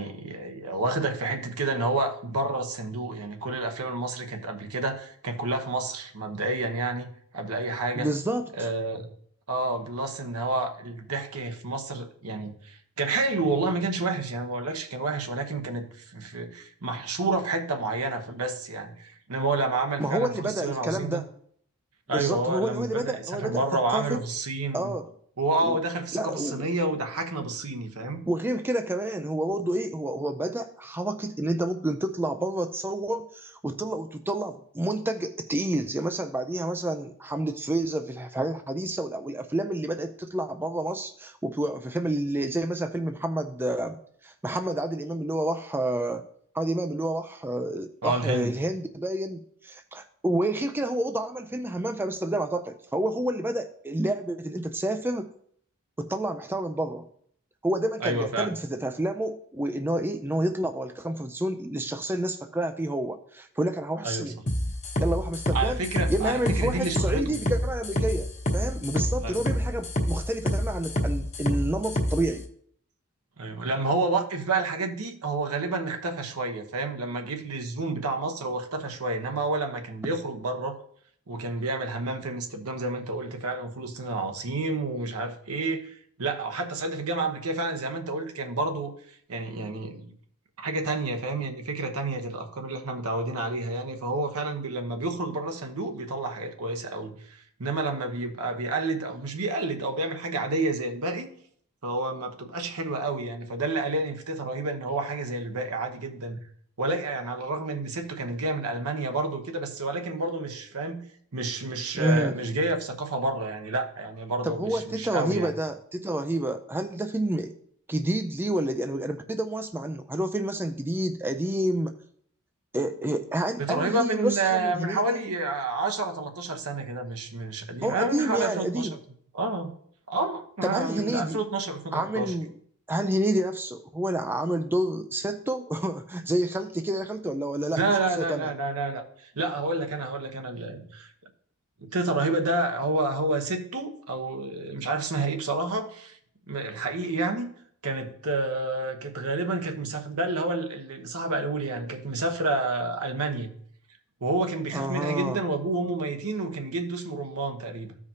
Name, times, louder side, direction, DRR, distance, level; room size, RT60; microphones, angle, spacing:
voice 1, 0.0-8.1 8.6-9.1 9.5-21.2 22.1-24.9 25.4-28.3 48.0-48.5 58.0-58.5 64.0-64.3 65.5-67.4 69.2-69.4 73.4-80.8 81.3-88.9 89.3-90.1 90.6-101.3 101.8-106.4 106.8-111.0 111.3-115.5 123.6-128.9 129.3-129.7 130.1-132.3 137.8-141.1 141.8-146.2 146.5-147.5 147.8-153.5 154.2-158.0, right 2 dB, 75° right, 4 dB, 1.0 m, -29 dB
voice 2, 7.9-8.7 20.0-21.3 22.1-23.6 23.9-24.2 24.7-25.1 25.6-25.8 26.1-26.7 28.3-46.3 46.5-55.3 56.0-57.0 57.6-64.4 65.0-65.8 66.1-72.4 111.9-112.3 114.4-117.5 117.9-121.9 122.7-125.3 127.8-128.9 130.6-131.4 131.9-132.5 132.9-137.8 138.2-138.5 154.7-155.4, right 1 dB, 10° right, 7 dB, 0.4 m, -29 dB
sound 1, 64.5-72.2, equal, 30° left, 1.0 m, -27 dB
14.0 x 4.9 x 2.8 m, 0.63 s
head